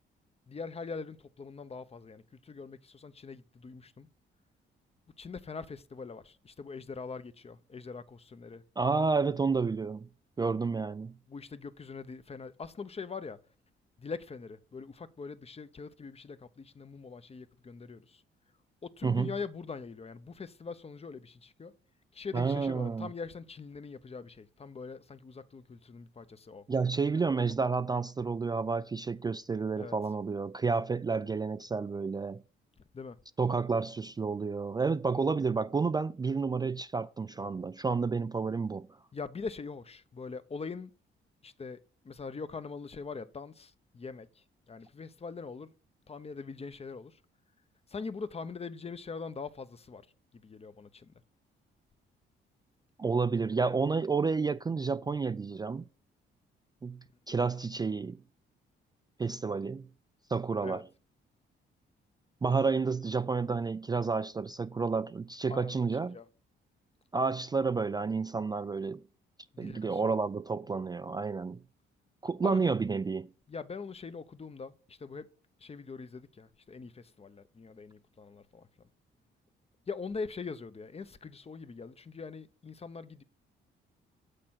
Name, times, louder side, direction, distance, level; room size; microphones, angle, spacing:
voice 1, 0.5-4.1 5.2-8.6 11.3-13.4 14.0-18.2 18.8-21.7 22.1-26.7 27.2-27.4 29.8-30.0 32.9-33.2 39.1-40.9 41.4-41.8 42.0-45.7 46.1-47.2 47.9-50.1 50.3-51.1 57.3-57.4 60.6-60.8 65.5-66.3 69.5-70.1 72.4-72.6 73.5-75.3 75.6-78.9 79.9-83.2, left 4 dB, 30° left, 0.7 m, -42 dB
voice 2, 8.8-10.1 10.4-11.2 19.0-19.3 22.3-23.1 26.7-32.4 33.4-38.9 53.0-55.9 56.8-57.0 57.3-58.2 59.2-59.9 60.3-60.9 62.4-66.2 67.1-69.0 69.6-71.6 72.2-73.3, right 4 dB, 20° right, 0.3 m, -30 dB
7.5 x 6.6 x 5.8 m
cardioid pair, 75°, 21 cm